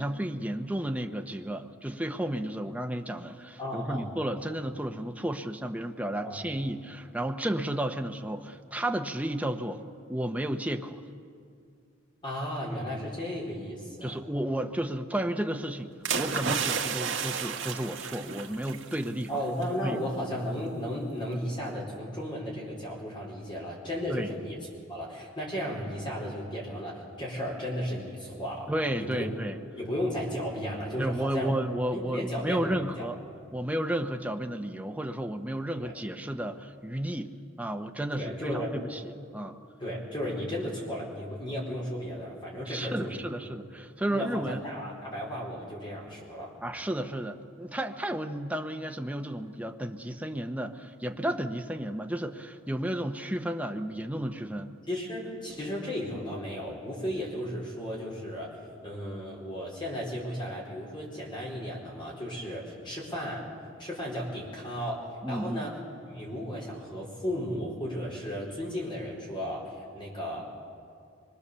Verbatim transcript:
上最严重的那个几个，就最后面就是我刚刚跟你讲的，比如说你做了真正的做了什么错事，向别人表达歉意，然后正式道歉的时候，它的直译叫做我没有借口，啊，原来是这个意思。就是我我就是关于这个事情，我怎么解释都都是都是我错，我没有对的地方。哦，那那我好像能能能一下子从中文的这个角度上理解了，真的就是你错了。那这样一下子就变成了这事儿真的是你错了。对对对，你不用再狡辩了，就是我我我我没有任何我没有任何狡辩的理由，或者说我没有任何解释的余地啊，我真的是非常对不起啊。对，就是你真的错了，你你也不用说别的，反正这是的，是的，是的。所以说日文大白话我们就这样说了啊，是的，是的。泰泰文当中应该是没有这种比较等级森严的，也不叫等级森严吧，就是有没有这种区分啊，有严重的区分？其实其实这种倒没有，无非也就是说就是嗯，我现在接触下来，比如说简单一点的嘛，就是吃饭吃饭叫顶靠，然后呢。嗯你如果想和父母或者是尊敬的人说那个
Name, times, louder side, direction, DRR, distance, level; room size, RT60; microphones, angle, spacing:
voice 1, 0.0-9.8 10.1-11.0 14.0-19.3 19.8-20.0 24.1-24.3 28.7-29.6 31.0-33.2 33.5-39.5 42.7-44.6 46.6-54.7 65.2-65.7, right 1 dB, 5° right, 4 dB, 0.9 m, -32 dB
voice 2, 3.6-4.1 6.2-6.5 12.2-14.2 19.3-24.6 24.9-28.7 29.0-29.3 29.7-31.5 31.9-33.1 35.8-35.9 38.1-38.7 39.8-43.3 44.1-46.5 54.9-58.6 58.8-63.4 63.8-65.8 66.0-70.7, equal, 25° left, -3 dB, 4.5 m, -34 dB
sound 1, 16.1-19.1 19.4-19.6, right 6 dB, 65° right, 1.6 m, -32 dB
24.5 x 21.5 x 6.9 m, 2.3 s
head